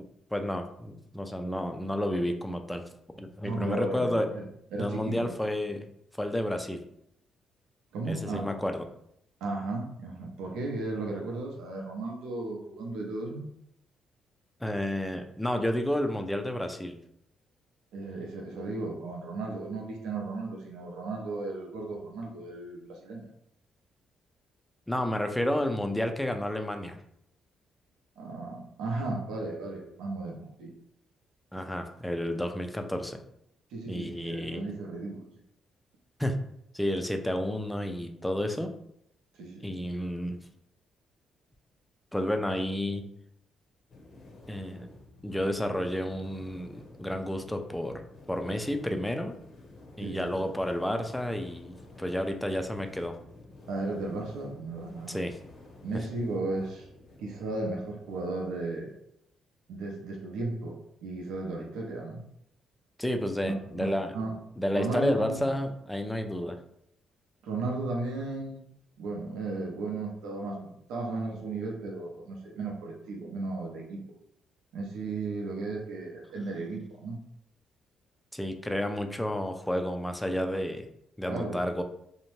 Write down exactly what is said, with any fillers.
pues no, o sea, no, no lo viví como tal. Mi no, primer recuerdo de, de un mundial fue, fue el de Brasil. ¿Cómo? Ese sí ah. me acuerdo. Ajá. ¿Por qué? ¿Qué es lo que recuerdas? ¿A Ronaldo jugando y todo eso? Eh, no, yo digo el mundial de Brasil. Eh, eso, eso digo, con Ronaldo, no Cristiano Ronaldo, sino Ronaldo, el gordo Ronaldo, el brasileño. No, me refiero al mundial que ganó Alemania. Ah, ajá, vale, vale, más moderno, sí. Ajá, el dos mil catorce. Sí, sí, y... sí, sí, el siete a uno y todo eso. Sí, sí. Y pues bueno, ahí eh, yo desarrollé un gran gusto por, por Messi primero y ya luego por el Barça y pues ya ahorita ya se me quedó. Ah, ¿eres del Barça? No. Sí. Messi es quizá el mejor jugador de, de, de su tiempo y quizá de la historia, ¿no? Sí, pues de, de la, ah, de la historia del Barça ahí no hay duda. Ronaldo también, bueno, eh, bueno estaba más, estaba más o menos a su nivel, pero no sé, menos colectivo, menos de equipo. Messi lo que es que es del equipo, ¿no? Sí, crea mucho juego más allá de, de Claro, anotar go-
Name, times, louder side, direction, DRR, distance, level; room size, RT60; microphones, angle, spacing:
voice 1, 0.0-2.8 3.2-4.3 4.8-5.8 6.2-6.8 8.1-8.8 14.6-17.0 24.9-27.0 31.5-33.2 33.9-34.6 36.2-36.5 36.7-38.7 39.6-40.4 42.1-43.0 44.5-44.9 45.2-48.0 48.3-49.4 50.0-53.2 55.1-55.4 63.0-64.1 64.6-66.6 78.3-80.9 81.2-81.8, left 1 dB, 5° left, 6 dB, 0.3 m, -31 dB
voice 2, 3.4-4.4 4.7-5.3 7.9-8.5 9.4-13.5 17.9-23.3 28.2-30.7 33.7-35.2 39.3-39.8 50.0-50.4 53.7-55.2 55.8-56.9 57.2-58.9 59.7-60.8 61.0-62.2 63.4-64.3 64.7-65.5 67.4-68.7 69.0-74.0 74.7-77.2 81.3-81.6, right 2 dB, 85° right, 0 dB, 0.5 m, -35 dB
sound 1, 43.9-59.0, left 2 dB, 55° left, 0.6 m, -52 dB
2.7 x 2.1 x 3.0 m, 0.75 s
cardioid pair, 90°, 0 cm